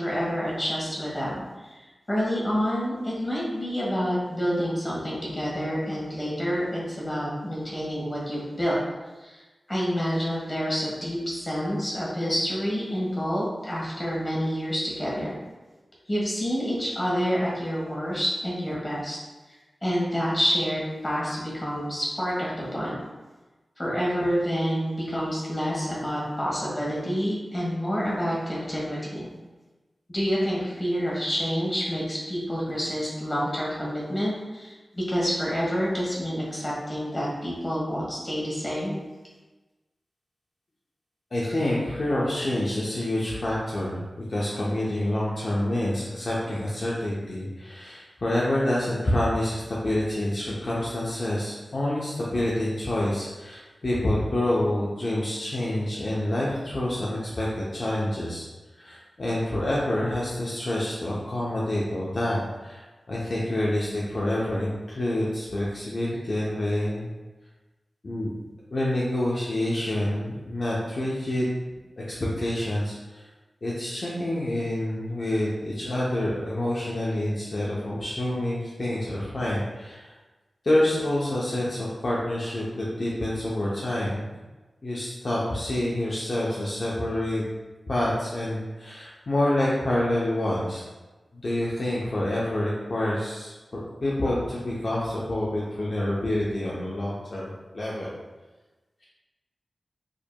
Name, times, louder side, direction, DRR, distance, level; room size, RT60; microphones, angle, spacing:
voice 1, 0.0-8.8 9.2-9.4 9.7-15.3 16.1-19.2 19.8-23.0 23.8-29.3 30.1-39.0, equal, 25° left, -5 dB, 1.3 m, -28 dB
voice 2, 41.3-58.5 58.8-67.1 68.0-68.3 68.7-71.6 72.0-73.2 73.6-80.1 80.6-84.3 84.8-87.4 87.9-90.8 91.3-98.1, left 1 dB, 55° left, -6 dB, 0.6 m, -27 dB
4.9 x 2.8 x 2.2 m, 1.2 s
wide cardioid pair, 95°, 0 cm